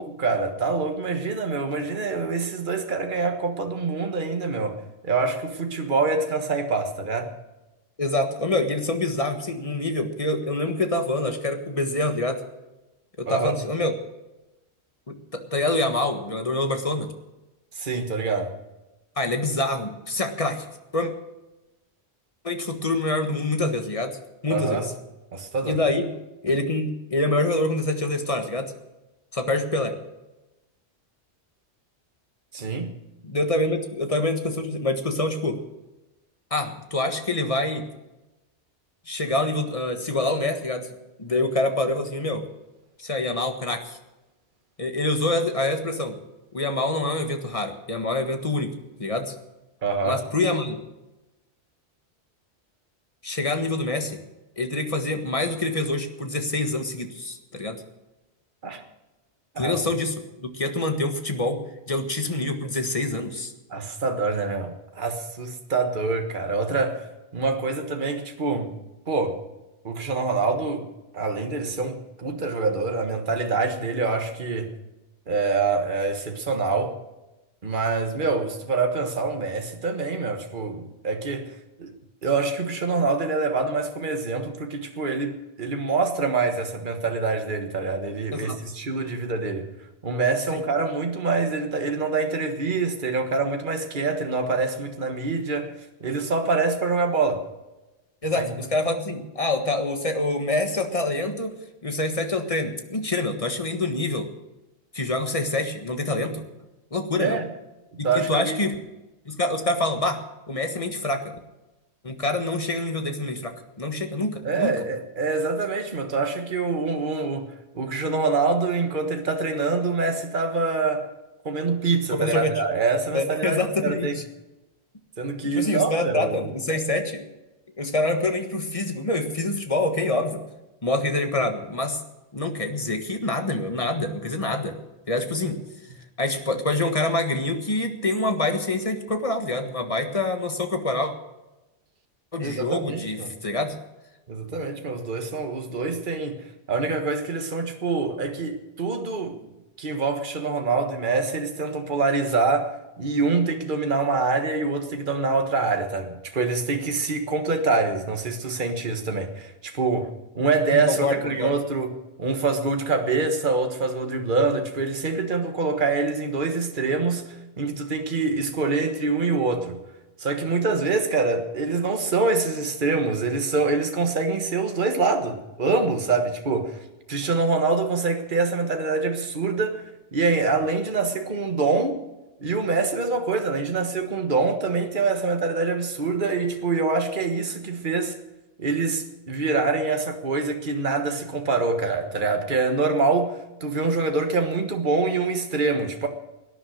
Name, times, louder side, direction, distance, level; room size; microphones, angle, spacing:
voice 1, 0.0-4.8 5.0-7.3 13.3-13.5 17.7-18.5 24.5-24.9 25.3-25.8 32.5-32.9 49.8-50.2 58.6-58.8 59.5-59.8 63.7-67.1 67.3-68.7 69.1-69.4 69.8-70.9 71.1-74.7 75.3-77.0 77.6-82.0 82.2-89.7 90.0-95.7 96.0-97.5 98.3-98.5 107.2-107.5 108.0-108.6 114.4-117.5 117.7-121.1 121.4-124.2 125.2-126.5 142.4-143.3 144.3-146.4 146.7-149.4 149.8-152.7 153.0-169.8 170.2-176.8 177.1-179.8 180.1-182.0 182.4-188.1 188.6-196.1, right 4 dB, 45° right, 1.6 m, -25 dB
voice 2, 8.0-12.4 13.2-13.9 15.1-17.1 19.2-20.7 20.9-21.1 22.4-24.2 24.4-24.9 25.6-26.1 26.4-28.7 29.3-30.0 33.2-35.6 36.5-37.9 39.1-40.9 41.2-42.4 43.0-44.0 44.8-46.1 46.5-48.7 49.0-49.3 50.0-50.8 53.2-54.2 54.6-57.8 59.6-63.5 88.3-88.6 90.5-90.6 98.2-101.6 101.8-104.3 104.9-106.4 106.9-107.4 108.0-108.7 109.2-111.4 112.0-114.7 122.1-122.5 123.1-124.1 125.4-127.2 127.8-130.4 130.8-132.0 132.3-134.8 135.1-135.6 136.2-141.1 142.3-143.7 160.7-161.5, left 2 dB, 30° left, 1.6 m, -26 dB
18.0 x 10.5 x 6.5 m
omnidirectional pair, 1.2 m